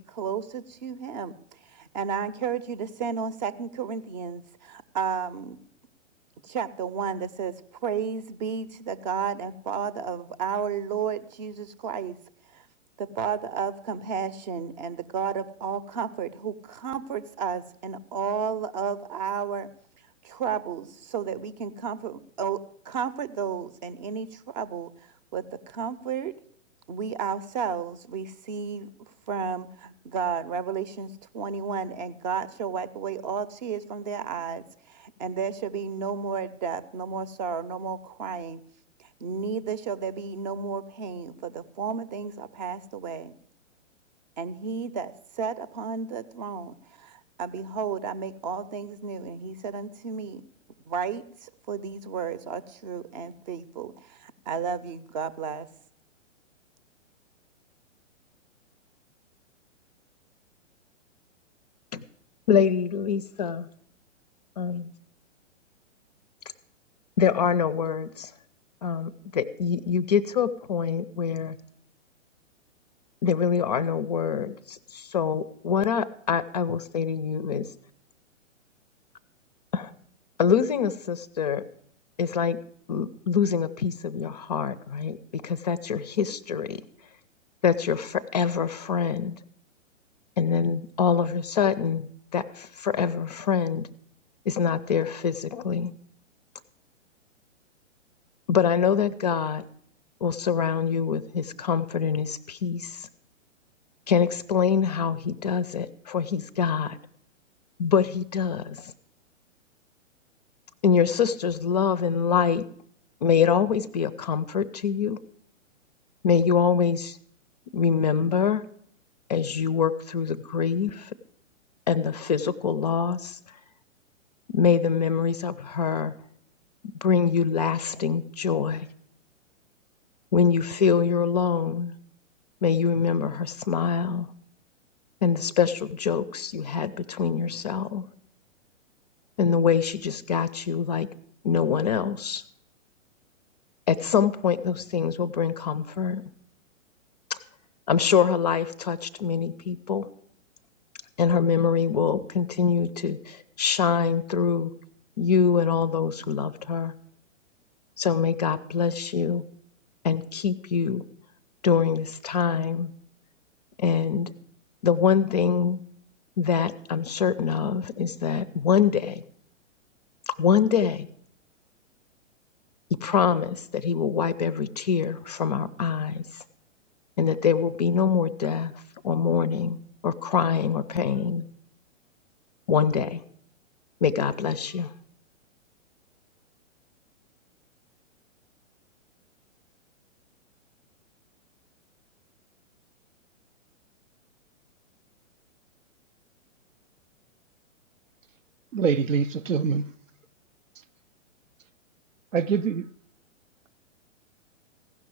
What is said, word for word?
closer to him. And I encourage you to stand on Second Corinthians um, chapter one that says, praise be to the God and Father of our Lord Jesus Christ, the Father of compassion and the God of all comfort, who comforts us in all of our troubles, so that we can comfort, oh, comfort those in any trouble with the comfort we ourselves receive from God. Revelations twenty-one, and God shall wipe away all tears from their eyes, and there shall be no more death, no more sorrow, no more crying, neither shall there be no more pain, for the former things are passed away. And he that sat upon the throne, uh, behold, I make all things new. And he said unto me, write, for these words are true and faithful. I love you. God bless. Lady Lisa, um, there are no words. Um, that you, you get to a point where there really are no words. So what I, I, I will say to you is, losing a sister is like losing a piece of your heart, right? Because that's your history. That's your forever friend. And then all of a sudden, that forever friend is not there physically. But I know that God will surround you with his comfort and his peace. Can't explain how he does it, for he's God, but he does. And your sister's love and light, may it always be a comfort to you. May you always remember as you work through the grief and the physical loss, may the memories of her bring you lasting joy. When you feel you're alone, may you remember her smile and the special jokes you had between yourselves and the way she just got you like no one else. At some point, those things will bring comfort. I'm sure her life touched many people, and her memory will continue to shine through you and all those who loved her. So may God bless you and keep you during this time. And the one thing that I'm certain of is that one day, one day, he promised that he will wipe every tear from our eyes, and that there will be no more death or mourning or crying or pain. One day. May God bless you. Lady Lisa Tillman, I give you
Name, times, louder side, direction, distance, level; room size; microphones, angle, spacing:
voice 1, 0.0-1.4 1.6-5.6 6.4-7.5 7.8-12.2 12.5-12.6 13.0-19.7 20.2-24.9 25.3-26.3 26.9-38.6 39.2-43.3 44.4-50.4 50.9-55.7, right 6 dB, 35° right, 0.7 m, -32 dB
voice 2, 62.5-63.7 64.6-64.9 67.2-68.3 68.8-71.6 73.2-77.7 79.7-79.9 80.4-81.6 82.2-82.6 82.9-86.8 87.6-89.3 90.4-93.9 94.5-95.9 98.5-99.6 100.2-103.1 104.1-107.0 107.8-108.9 110.8-112.7 113.2-115.2 116.2-117.2 117.7-118.6 119.3-121.1 121.9-123.4 124.5-126.1 127.0-128.9 130.3-131.9 132.6-134.3 135.2-138.1 139.4-141.1 141.4-142.4 143.9-146.2 147.3-147.4 147.9-150.1 151.2-154.7 155.2-156.9 158.0-159.4 160.0-161.0 161.6-162.9 163.8-164.3 164.8-165.8 166.4-169.2 170.3-171.1 172.9-176.4 177.2-178.7 179.0-179.8 180.0-181.4 182.7-183.2 184.0-184.9, left 7 dB, 35° left, 0.4 m, -24 dB
voice 3, 198.7-199.9 202.3-202.9, right 6 dB, 80° right, 0.5 m, -24 dB
15.5 x 6.0 x 7.6 m
figure-of-eight pair, 120°, 38 cm